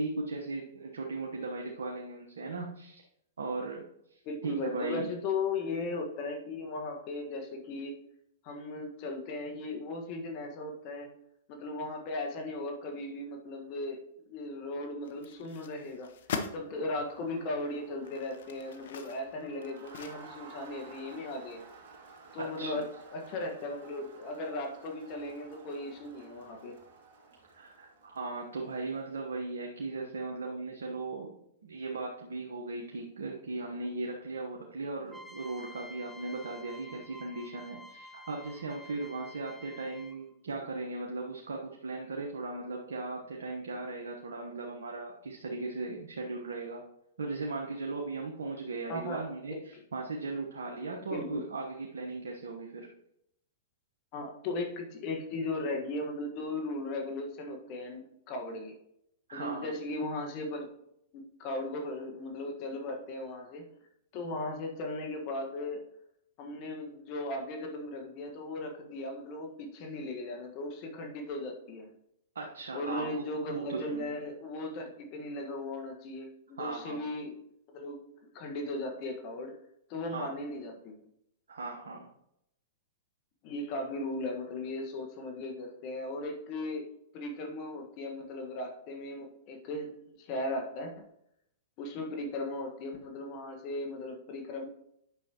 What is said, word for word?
ही कुछ ऐसी छोटी-मोटी दवाई लिखवा लेंगे उनसे, है ना? और फिर ठीक है भाई। भाई वैसे तो ये होता है कि वहां पे जैसे कि हम चलते हैं, ये वो सीजन ऐसा होता है, मतलब वहां पे ऐसा नहीं होगा कभी भी, मतलब रोड मतलब सुन रहेगा। तब तक रात को भी कावड़िए चलते रहते हैं, मतलब ऐसा नहीं लगेगा कि हम सुनसान एरिया में आ गए। तो मतलब अच्छा। अच- अच्छा रहता है, मतलब अगर रात को भी चलेंगे तो कोई इशू नहीं है वहां पे। हाँ तो भाई मतलब वही है कि जैसे मतलब हमने चलो ये बात भी हो गई ठीक कि हमने ये रख लिया वो रख लिया, और रोड का भी आपने बता दिया कि कैसी कंडीशन है। अब जैसे हम फिर वहां से आते टाइम क्या करेंगे, मतलब उसका कुछ प्लान करें थोड़ा, मतलब क्या आते टाइम क्या रहेगा थोड़ा, मतलब हमारा किस तरीके से शेड्यूल रहेगा। तो जैसे मान के चलो अभी हम पहुंच गए हाँ हाँ, हरिद्वार, हमने एक वहां से जल उठा लिया, तो अब बिल्कुल। आगे की प्लानिंग कैसे होगी फिर? हाँ तो एक एक चीज और रह गई है, मतलब जो रूल रेगुलेशन होते हैं कावड़ के, हाँ मतलब हाँ। जैसे कि वहां से भर कावड़ को भर मतलब जल भरते हैं वहां से। तो वहां से चलने के बाद हमने जो आगे कदम रख दिया तो वो रख दिया, मतलब वो पीछे नहीं लेके जाना, तो उससे खंडित हो जाती है। अच्छा और हाँ वो जो वो गंगा तो जल है वो धरती पे नहीं लगा हुआ होना चाहिए, तो हाँ उससे हाँ भी मतलब खंडित हो जाती है कावड़, तो वो हाँ मानी नहीं जाती। हाँ हाँ। ये काफी रूल है, मतलब ये सोच समझ के करते हैं। और एक परिक्रमा होती है, मतलब रास्ते में एक शहर आता है, उसमें परिक्रमा होती है, मतलब वहां से मतलब परिक्रमा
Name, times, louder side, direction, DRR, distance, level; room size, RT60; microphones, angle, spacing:
voice 1, 0.0-3.0 3.4-5.1 22.4-22.8 27.5-46.8 47.2-52.9 59.3-59.7 72.3-74.1 76.6-77.0 80.1-80.3 81.5-82.1, right 3 dB, 85° right, 0 dB, 1.1 m, -38 dB
voice 2, 4.2-8.0 8.4-11.1 11.5-14.0 14.3-16.1 16.5-21.7 22.3-22.8 23.1-26.8 48.9-49.2 49.7-49.8 51.1-51.5 54.1-58.8 59.3-60.7 61.1-63.7 64.1-65.9 66.4-71.9 72.7-77.3 77.7-79.6 79.9-81.0 83.4-86.9 87.1-90.9 91.8-94.7, left 2 dB, 45° left, 3 dB, 1.5 m, -37 dB
sound 1, 15.0-16.6 17.3-17.4 17.9-20.6 20.9-21.0, left 6 dB, 70° left, 0.9 m, -41 dB
Crowd, 16.5-29.0, right 4 dB, 60° right, 2.4 m, -54 dB
sound 2, 35.1-40.3, left 1 dB, ahead, 0.7 m, -50 dB
9.4 x 6.4 x 3.0 m, 0.77 s
hypercardioid pair, 115°, 0 cm